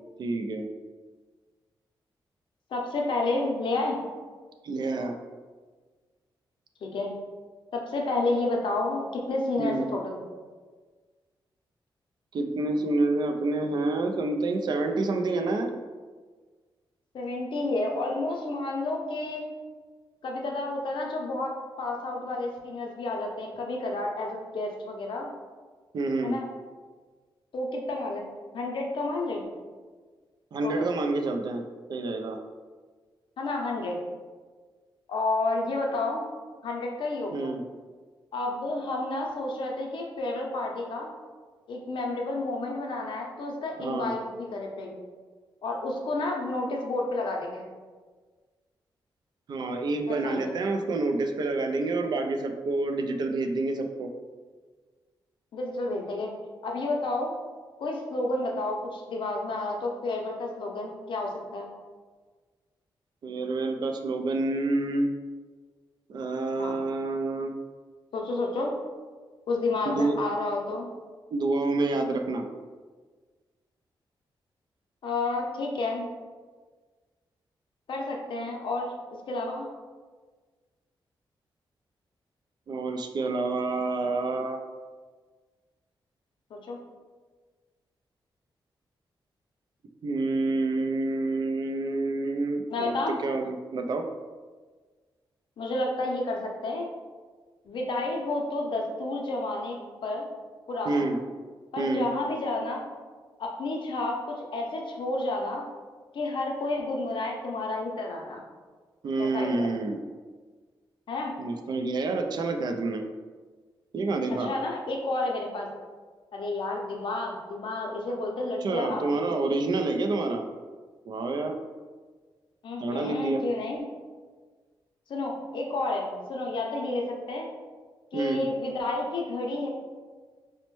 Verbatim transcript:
ठीक है। सबसे पहले ले आए। ले आया। ठीक है। सबसे पहले ये बताओ कितने सीनियर से हम्म। टोटल। कितने सीनियर है अपने? हैं समथिंग सेवेंटी समथिंग है ना यार। सेवेंटी है ऑलमोस्ट। मान लो कि कभी कदार होता है ना, जो बहुत पास आउट वाले सीनियर्स भी आ जाते हैं कभी कदार एज अ गेस्ट वगैरह, है हम्म। ना। तो कितना मान ले, हंड्रेड का मान ले हंड्रेड का टोटल, मान के चलते हैं, सही रहेगा। है ना, हंड्रेड। और ये बताओ, हंड्रेड का ही हो गया। हम्म। अब हम ना सोच रहे थे कि फेयरवेल पार्टी का एक मेमोरेबल मोमेंट बनाना है, तो इसका हाँ। इनवाइट भी करें प्रिंट, और उसको ना नोटिस बोर्ड पे लगा देंगे। हाँ, एक बना कैसा है। लेते हैं, उसको नोटिस पे लगा देंगे और बाकी सबको डिजिटल भेज देंगे सबको। डिजिटल भेज देंगे। अब ये बताओ, कोई स्लोगन बताओ, कुछ दिमाग में आ रहा है तो फेयरवेल का स्लोगन क्या हो सकता है। फेयरवेल का स्लोगन। हाँ, सोचो सोचो, कुछ दिमाग में दो आ रहा हो तो। दुआओं में याद रखना। आ ठीक है, कर सकते हैं। और इसके अलावा और इसके अलावा सोचो। हम्म, मैं और तो बताऊं, क्या हो सकता, बताओ। मुझे लगता है ये कर सकते हैं। विदाई हो तो दस्तूर जमाने पर पुराना, हम्म। पर हम्म। जहां भी जाना अपनी छाप कुछ ऐसे छोड़ जाना कि हर कोई गुनगुनाए तुम्हारा ही तराना। कैसा आइडिया है हम्म। है ना। मस्त आइडिया यार, अच्छा लगाया तुमने। ये कहाँ देखा? अच्छा ना, एक और है मेरे पास। अरे यार, दिमाग दिमाग इसे बोलते हैं, लड़कियां अच्छा, हाथ तुम्हारा में। ओरिजिनल है क्या तुम्हारा? वाह यार, तगड़ा लिख हम्म, दिया। क्यों नहीं। सुनो, एक और है, सुनो, या तो ये ले सकते हैं हम्म। कि विदाई की घड़ी है,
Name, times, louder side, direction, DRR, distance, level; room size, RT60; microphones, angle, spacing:
voice 1, 0.2-0.7 4.6-5.1 9.6-9.9 12.3-15.7 25.9-26.4 30.5-31.6 31.9-32.4 37.3-37.6 43.8-44.2 49.5-54.1 63.2-65.1 66.1-67.5 69.9-70.2 71.3-72.4 82.7-84.6 90.0-94.0 100.8-101.2 101.8-102.1 109.0-110.0 111.4-113.0 113.9-114.5 118.6-120.4 121.1-121.6 122.8-123.4 128.1-128.4, right 2 dB, 55° right, 5 dB, 0.3 m, -28 dB
voice 2, 2.7-4.0 6.8-7.1 7.7-10.2 17.1-19.4 20.2-25.3 26.2-26.5 27.5-28.2 28.5-29.4 30.6-30.9 33.4-34.0 35.1-36.3 36.6-37.5 38.3-41.1 41.7-44.9 45.6-47.7 50.1-50.5 55.5-56.3 56.6-57.3 57.8-61.7 66.6-66.8 68.1-68.7 69.5-70.9 75.0-76.1 77.9-78.9 79.3-79.7 86.5-86.8 92.7-93.1 95.6-96.9 97.6-100.3 100.7-101.1 101.7-102.8 103.4-105.7 106.1-108.4 109.2-109.7 111.1-111.3 114.4-115.7 116.3-119.3 122.6-123.8 125.1-127.5 128.1-129.7, left 2 dB, 70° left, 0 dB, 0.6 m, -30 dB
4.1 x 2.1 x 3.0 m, 1.4 s
wide cardioid pair, 125°, 9 cm